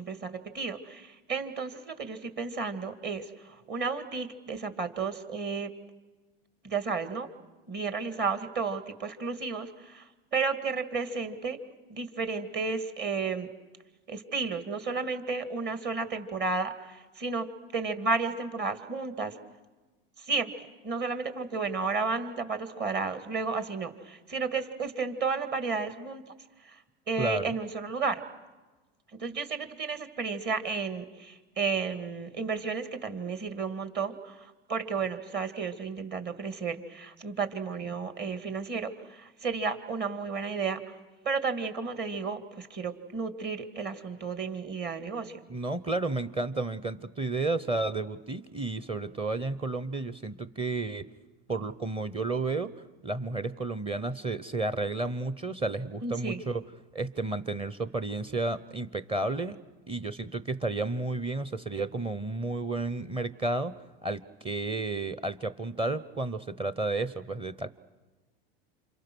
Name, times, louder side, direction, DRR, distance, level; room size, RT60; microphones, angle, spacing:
voice 1, 0.0-5.7 6.6-7.3 7.7-11.6 11.9-13.5 14.1-17.5 17.7-19.4 20.2-26.2 26.6-28.2 29.2-40.8 41.2-45.4 56.0-56.4, right 4 dB, 35° right, 9 dB, 2.2 m, -32 dB
voice 2, 27.2-27.5 45.5-51.1 51.5-52.7 53.0-56.6 56.9-59.6 59.9-63.7 64.0-67.8, right 2 dB, 20° right, 14 dB, 0.9 m, -32 dB
28.5 x 26.5 x 6.2 m, 1.2 s
hypercardioid pair, 100°, 30 cm